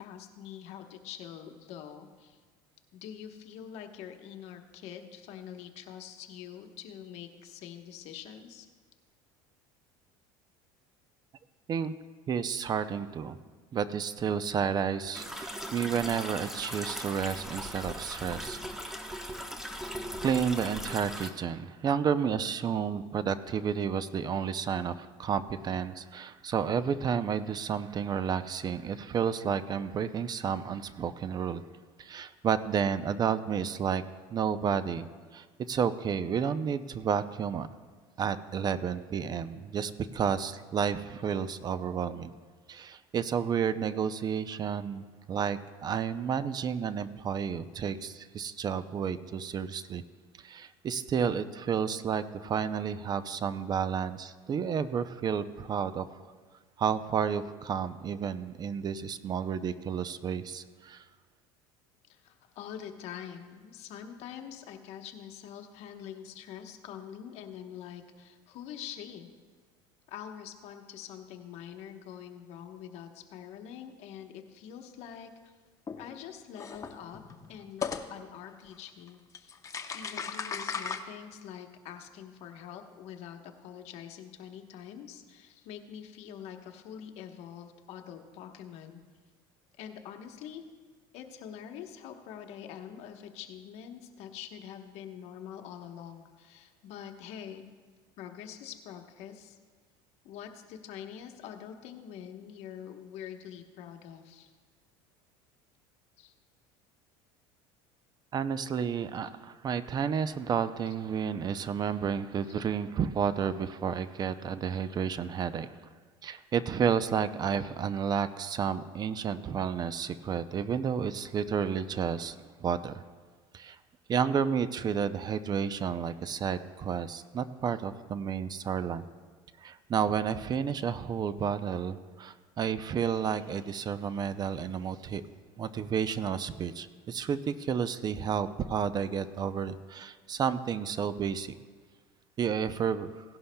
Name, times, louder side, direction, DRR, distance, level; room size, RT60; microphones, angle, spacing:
voice 1, 0.0-2.4 2.9-8.7 62.1-69.3 70.1-75.5 76.0-77.2 77.5-79.5 79.9-89.0 89.8-90.6 91.1-97.7 98.2-99.6 100.2-104.5 106.2-106.3 112.4-112.5, left 9 dB, 60° left, 5 dB, 1.1 m, -45 dB
voice 2, 12.3-13.4 13.7-19.2 20.2-31.6 32.0-34.0 34.3-37.7 38.2-42.3 42.7-50.0 50.4-56.1 56.8-61.0 108.3-115.7 116.2-123.0 123.5-123.8 124.1-129.0 129.6-135.2 135.6-141.5 142.4-143.1, right 7 dB, 35° right, 13 dB, 0.5 m, -31 dB
sound 1, 15.1-21.3, equal, 5° right, 1.1 m, -39 dB
sound 2, 75.9-76.1 76.6-78.0 79.1-79.2 79.3-81.0, left 6 dB, 25° left, 0.9 m, -36 dB
17.0 x 11.0 x 2.3 m, 1.5 s
supercardioid pair, 105°, 12 cm